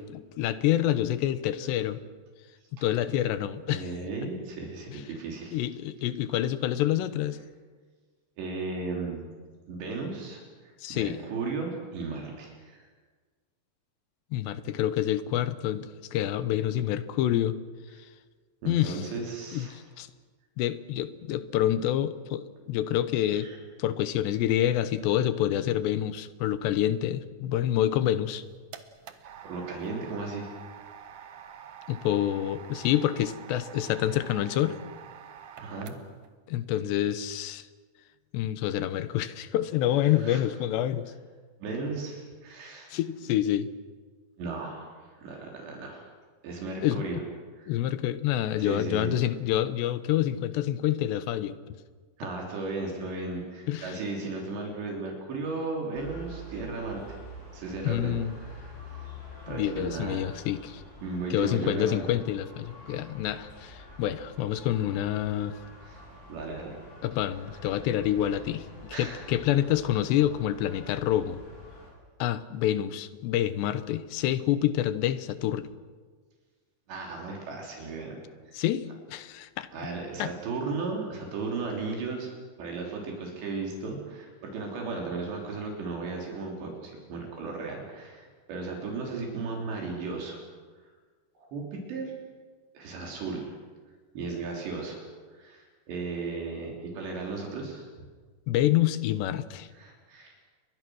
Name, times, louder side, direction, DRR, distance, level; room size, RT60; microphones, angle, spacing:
voice 1, 0.0-2.0 2.8-3.9 5.5-7.4 10.8-11.2 14.3-17.6 18.7-19.0 19.5-20.1 20.6-23.5 23.8-28.4 31.9-34.8 36.5-37.7 38.3-41.1 42.9-43.7 46.8-47.1 47.7-51.5 53.7-53.9 57.8-58.3 59.5-60.8 61.3-65.6 67.0-71.4 72.2-75.7 78.5-79.7 80.2-80.3 98.5-99.7, left 12 dB, 80° left, 13 dB, 3.1 m, -27 dB
voice 2, 3.7-5.6 8.4-9.3 9.7-12.8 18.6-19.8 23.3-23.6 29.4-30.5 35.6-35.9 40.0-40.4 41.6-42.9 44.4-46.0 46.4-47.2 47.6-47.7 48.6-49.1 52.2-57.2 57.5-59.1 59.5-60.3 61.0-62.1 65.8-66.0 66.3-66.8 68.9-69.2 76.9-78.2 78.5-78.6 79.7-82.3 82.6-90.4 91.4-92.1 92.8-93.5 94.2-95.0 95.3-97.9 99.7-100.3, right 3 dB, 80° right, 0 dB, 5.5 m, -35 dB
sound 1, 28.2-36.3, right 8 dB, 60° right, 2.3 m, -47 dB
sound 2, 56.0-71.9, left 1 dB, 20° left, 7.4 m, -47 dB
29.5 x 23.0 x 6.3 m, 1.5 s
omnidirectional pair, 5.0 m